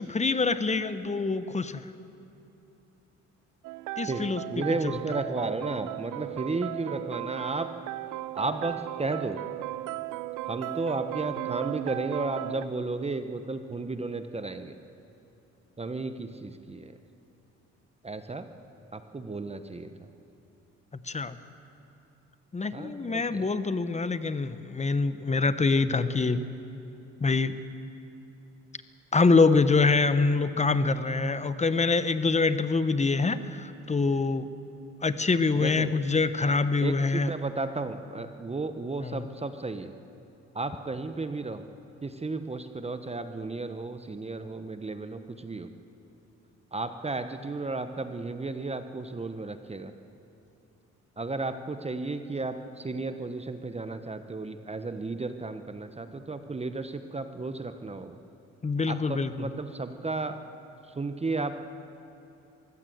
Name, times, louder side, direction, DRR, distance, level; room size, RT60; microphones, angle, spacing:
voice 1, 0.0-1.8 4.0-5.0 21.1-21.4 22.5-26.4 27.2-27.5 29.1-34.5 35.0-37.3 39.0-39.2 58.6-59.5, left 4 dB, 25° left, 12 dB, 0.9 m, -25 dB
sound 1, 3.6-12.7, right 17 dB, 90° right, 0.5 m, -36 dB
voice 2, 4.5-7.7 8.3-9.4 10.5-14.7 15.8-16.9 18.0-18.5 18.9-19.9 22.7-23.4 35.6-35.9 36.8-39.9 40.5-41.6 42.0-45.7 46.7-49.9 51.2-58.2 58.9-60.4 61.0-61.5, right 3 dB, 20° right, 9 dB, 1.0 m, -33 dB
23.0 x 15.5 x 7.9 m, 2.9 s
cardioid pair, 90°, 30 cm